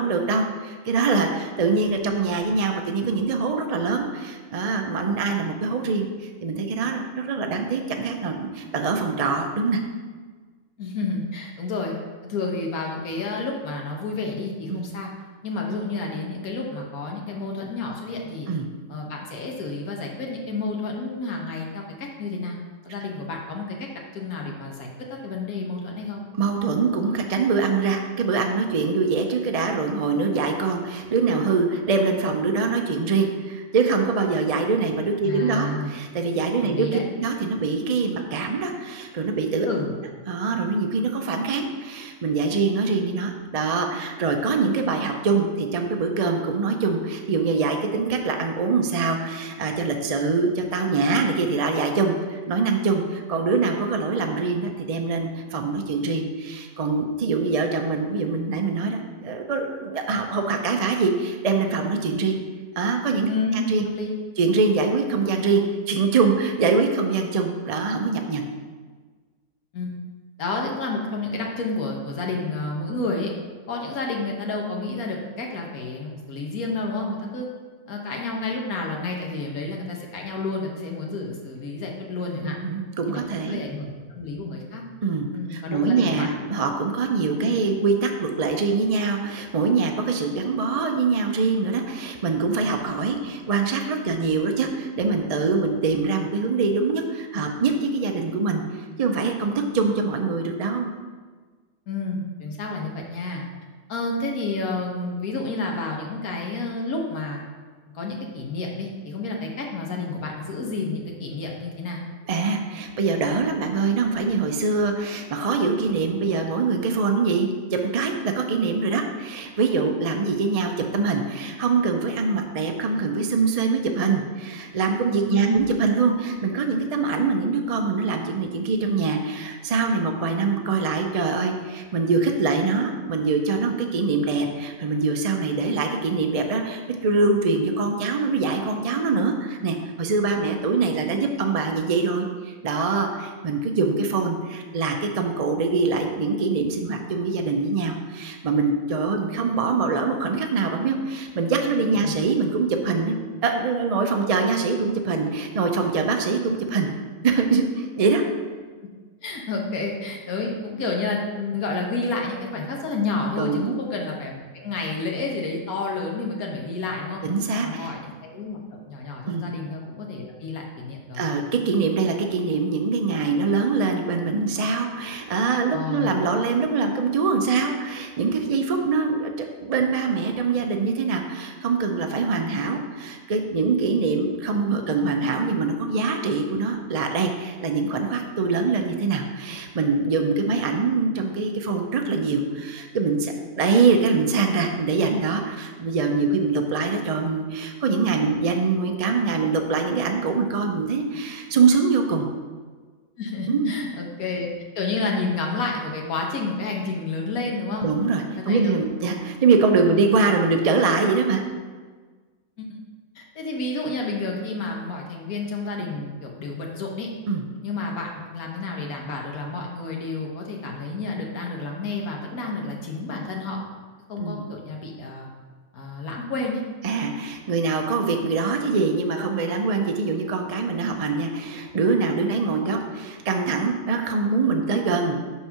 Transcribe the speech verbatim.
hông được đâu. Cái đó là tự nhiên là trong nhà với nhau mà tự nhiên có những cái hố rất là lớn, đó, mà anh ai là một cái hố riêng, thì mình thấy cái đó rất rất là đáng tiếc, chẳng khác nào bạn ở phòng trọ, đúng nè. Đúng rồi, thường thì vào những cái, ơ, lúc mà nó vui vẻ đi thì không sao, nhưng mà ví dụ như là đến những cái lúc mà có những cái mâu thuẫn nhỏ xuất hiện thì, Ừm. ờ, bạn sẽ xử lý và giải quyết những cái mâu thuẫn hàng ngày theo cái cách như thế nào? Gia đình của bạn có một cái cách đặc trưng nào để mà giải quyết các cái vấn đề mâu thuẫn hay không? Mâu thuẫn cũng kh tránh bữa ăn ra, cái bữa ăn nói chuyện vui vẻ trước cái đã rồi hồi nữa dạy con, đứa nào hư đem lên phòng đứa đó nói chuyện riêng, chứ không có bao giờ dạy đứa này mà đứa kia đứng đó. À, Tại vì dạy đứa này hợp đứa lý kia đấy. đứng đó thì nó bị cái mặc cảm đó, rồi nó bị tự ái Ừ. đó, đó, rồi nó nhiều khi nó có phản kháng. Mình dạy riêng, nói riêng với nó. Đó, rồi có những cái bài học chung thì trong cái bữa cơm cũng nói chung, ví dụ như dạy cái tính cách là ăn uống làm sao, à, cho lịch sự, cho tao nhã này kia thì lại dạy chung, nói năng chung, còn đứa nào có cái lỗi lầm riêng á thì đem lên phòng nói chuyện riêng. Còn thí dụ như vợ chồng mình, ví dụ mình nãy mình nói đó, ờ, có học hông hạt cãi vã gì, đem lên phòng nói chuyện riêng. Á, có những cái không gian Ừm, hợp riêng, lý. chuyện riêng giải quyết không gian riêng, chuyện chung giải quyết không gian chung, đó, hổng có nhập nhằng. Ừm, đó thì cũng là một trong những cái đặc trưng của của gia đình, ờ, mỗi người ấy. Có những gia đình người ta đâu có nghĩ ra được cách là phải xử lý riêng đâu, đúng không? Người ta cứ, ờ, cãi nhau ngay lúc nào là ngay tại thời điểm đấy là người ta sẽ cãi nhau luôn, người ta sẽ muốn xử xử lý giải quyết luôn chẳng hạn, Ừm, cũng thì có nó cũng thể. gây ảnh hưởng đến tâm lý của người khác. Ừm, Ừm, còn đối với mỗi gia đình của bạn? nhà họ cũng có nhiều cái quy tắc luật lệ riêng với nhau, mỗi nhà có cái sự gắn bó với nhau riêng nữa đó. Mình cũng phải học hỏi, quan sát rất là nhiều đó chứ, để mình tự mình tìm ra một cái hướng đi đúng nhất, hợp nhất với cái gia đình của mình, chứ hông phải công thức chung cho mọi người được đâu. Ừm, chính xác là như vậy nha. Ờ, thế thì, ờ, ví dụ như là vào những cái, ơ, lúc mà có những cái kỷ niệm đi, thì không biết là cái cách mà gia đình của bạn giữ gìn những cái kỷ niệm như thế nào? À, bây giờ đỡ lắm bạn ơi, nó hông phải như hồi xưa mà khó giữ kỷ niệm, bây giờ mỗi người cái phone cái gì, chụp cái là có kỷ niệm rồi đó. Ví dụ làm gì với nhau chụp tấm hình, không cần phải ăn mặc đẹp, không cần phải xum xuê mới chụp hình, làm công việc nhà cũng chụp hình luôn. Mình có những cái tấm ảnh mà những đứa con mình nó làm chuyện này chuyện kia trong nhà, sau này một vài năm coi lại, trời ơi, mình vừa khích lệ nó, mình vừa cho nó một cái kỷ niệm đẹp, rồi mình vừa sau này để lại cái kỷ niệm đẹp đó, nó lưu truyền cho con cháu nó, nó dạy con cháu nó nữa. Nè, hồi xưa ba mẹ tuổi này là đã giúp ông bà vậy vậy rồi. Đó, mình cứ dùng cái phone là cái công cụ để ghi lại những kỷ niệm sinh hoạt chung với gia đình với nhau. Mà mình, trời ơi, mình không bỏ một lỡ một khoảnh khắc nào bạn biết hông? Mình dắt nó đi nha sĩ mình cũng chụp hình, ơ, ngồi phòng chờ nha sĩ cũng chụp hình, ngồi phòng chờ bác sĩ cũng chụp hình. Vậy đó. OK, đấy, cũng, kiểu như là, gọi là, ghi lại những cái khoảnh khắc rất là nhỏ thôi chứ cũng Đúng, không cần là phải một cái ngày lễ gì đấy to lớn thì mới cần phải ghi lại, đúng không? chính xác. Mọi những cái hoạt động nhỏ nhỏ trong gia đình Ừm. thôi cũng có thể là ghi lại kỷ niệm đó. Ờ, cái kỷ niệm đây là cái kỷ niệm những cái ngày nó lớn lên bên mình làm sao, ờ, lúc nó Ờ. làm lọ lem, lúc nó làm công chúa làm sao, những cái giây phút nó ở tr bên ba mẹ trong gia đình như thế nào, không cần là phải hoàn hảo. Cái những kỷ niệm không cần hoàn hảo nhưng mà nó có giá trị của nó là đây là những khoảnh khắc tôi lớn lên như thế nào. Mình dùng cái máy ảnh trong cái cái phone rất là nhiều, cái mình sẽ đây cái mình sang ra mình để dành đó. Bây giờ nhiều khi mình lục lại đó, trời ơi, có những ngày mình dành nguyên cả một ngày mình lục lại những cái ảnh cũ mình coi mình thấy sung sướng vô cùng. Ừm, OK, kiểu như là, nhìn ngắm lại một cái quá trình, một cái hành trình lớn lên, đúng không? đúng rồi, Và hông thấy biết nó mình yeah, giống như con đường mình đi qua rồi mình được trở lại vậy đó mà. ừm. Thế thì ví dụ như là bình thường khi mà mọi thành viên trong gia đình, kiểu, đều bận rộn ấy, Ừm. nhưng mà bạn làm thế nào để đảm bảo được là mọi người đều có thể cảm thấy như là được đang được lắng nghe và vẫn đang được là chính bản thân họ, không có, Ừm. kiểu như là, bị, ờ, ờ, lãng quên ấy? À, người nào có việc người đó chứ gì, nhưng mà không bị lãng quên gì. Thí dụ như con cái mình nó học hành nha, đứa nào đứa nấy ngồi góc, căng thẳng, nó không muốn mình tới gần.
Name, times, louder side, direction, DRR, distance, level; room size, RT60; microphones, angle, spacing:
voice 1, 0.0-9.8 14.7-14.8 18.5-18.6 26.4-39.7 40.3-62.4 62.8-63.3 63.7-63.8 64.4-68.5 82.4-83.6 85.0-100.9 112.3-153.2 153.4-156.9 157.2-158.2 163.4-163.8 167.2-167.9 169.3-169.5 171.1-202.3 203.5-203.7 207.8-211.4 217.3-217.4 224.2-224.4 226.8-235.2, right 4 dB, 55° right, 4 dB, 0.4 m, -24 dB
voice 2, 10.8-11.9 12.2-15.1 15.4-18.5 18.9-22.6 22.8-23.9 24.1-26.2 35.2-35.9 36.6-37.0 39.6-39.9 63.3-64.1 69.7-70.0 70.4-73.3 73.7-77.5 77.9-82.6 83.1-84.8 85.3-86.3 86.5-86.6 87.2-87.6 101.9-103.4 103.9-107.4 107.9-112.0 125.3-125.6 151.9-152.1 159.2-167.2 167.6-171.2 175.7-176.2 203.2-204.5 204.7-207.8 208.3-208.8 209.8-210.0 212.6-212.8 213.1-217.1 217.6-223.6 224.1-225.3 225.7-226.6, left 3 dB, 90° left, 0 dB, 1.5 m, -30 dB
5.6 x 4.5 x 5.7 m, 1.5 s
omnidirectional pair, 1.5 m